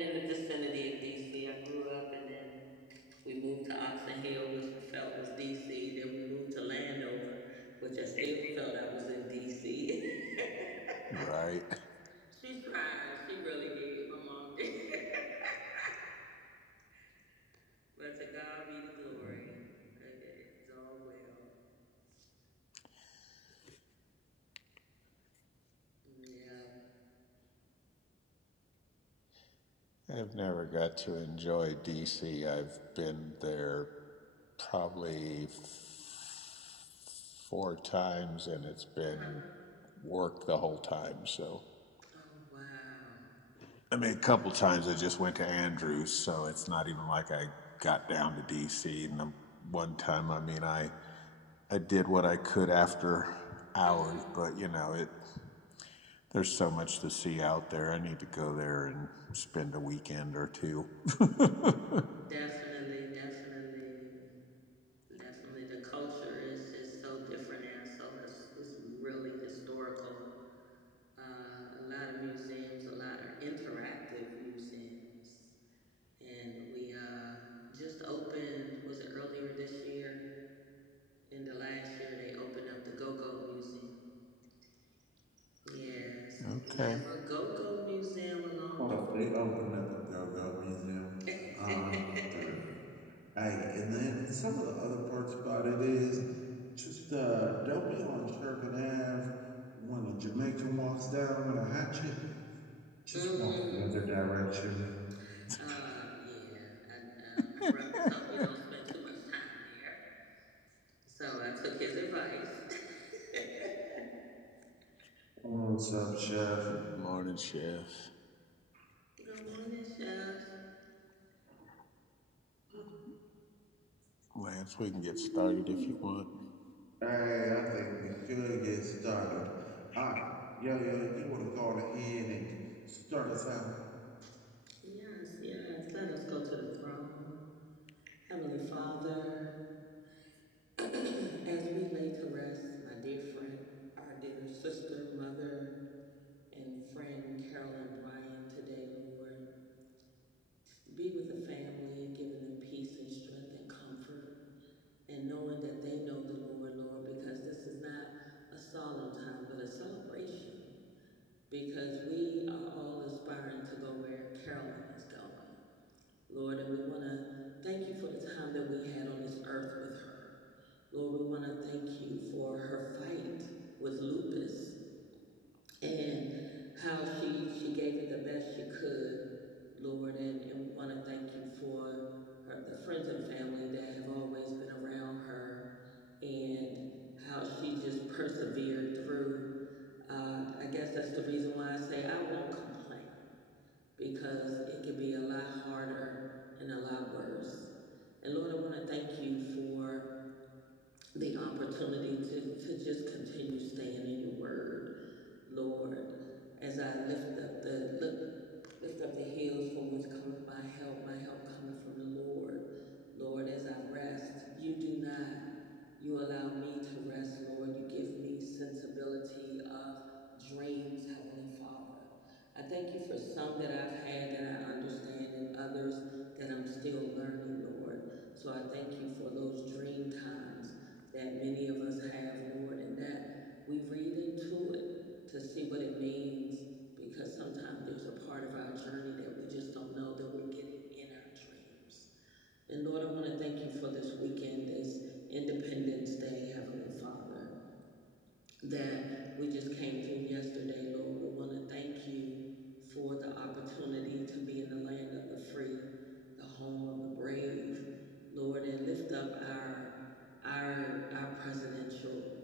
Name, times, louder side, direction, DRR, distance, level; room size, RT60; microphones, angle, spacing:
voice 1, 0.0-2.6 2.9-11.3 12.3-15.9 16.9-17.4 18.0-19.6 19.9-21.5 26.0-26.7 39.0-39.4 42.1-43.2 53.8-54.2 62.3-64.3 65.1-70.2 71.2-75.4 76.2-80.3 81.3-84.0 85.6-89.0 91.2-92.3 103.1-103.9 105.2-110.0 111.1-114.0 115.2-115.3 119.2-120.5 134.8-137.3 138.3-139.5 140.1-140.3 140.8-143.7 144.0-145.7 146.5-149.4 150.7-154.3 155.1-160.7 161.5-165.4 166.3-167.2 167.6-170.3 170.9-173.5 173.8-174.7 175.8-179.2 179.7-182.0 182.4-185.6 186.2-186.8 187.2-189.4 189.7-193.2 194.0-196.2 196.6-197.7 198.2-200.0 201.0-205.2 205.5-206.1 206.6-208.2 208.6-212.6 213.1-215.4 216.0-220.0 220.3-226.0 226.4-233.2 233.6-234.9 235.3-236.6 237.0-245.0 245.3-247.5 248.6-252.3 252.8-255.8 256.4-257.8 258.3-259.9 260.4-262.3, right 1 dB, 85° right, 1 dB, 5.0 m, -42 dB
voice 2, 11.1-11.8 23.0-23.8 30.1-32.7 33.0-33.9 34.6-39.4 40.0-41.6 43.6-47.5 47.8-49.3 49.6-51.3 51.7-55.4 55.8-62.1 86.4-87.0 105.5-105.6 107.4-108.5 117.0-118.1 119.3-119.4 123.1-123.2 124.3-125.8 126.0-126.3 129.9-130.0, left 3 dB, 35° left, 13 dB, 0.6 m, -35 dB
voice 3, 88.8-91.1 91.6-92.0 92.3-92.6 93.3-96.2 96.8-99.3 99.8-102.3 103.1-104.9 115.4-116.8 118.7-118.9 121.5-121.7 122.7-123.0 125.0-125.9 127.0-130.2 130.6-132.5 132.9-133.7, right 1 dB, 45° right, -1 dB, 3.9 m, -36 dB
28.5 x 26.5 x 7.0 m, 2.3 s
head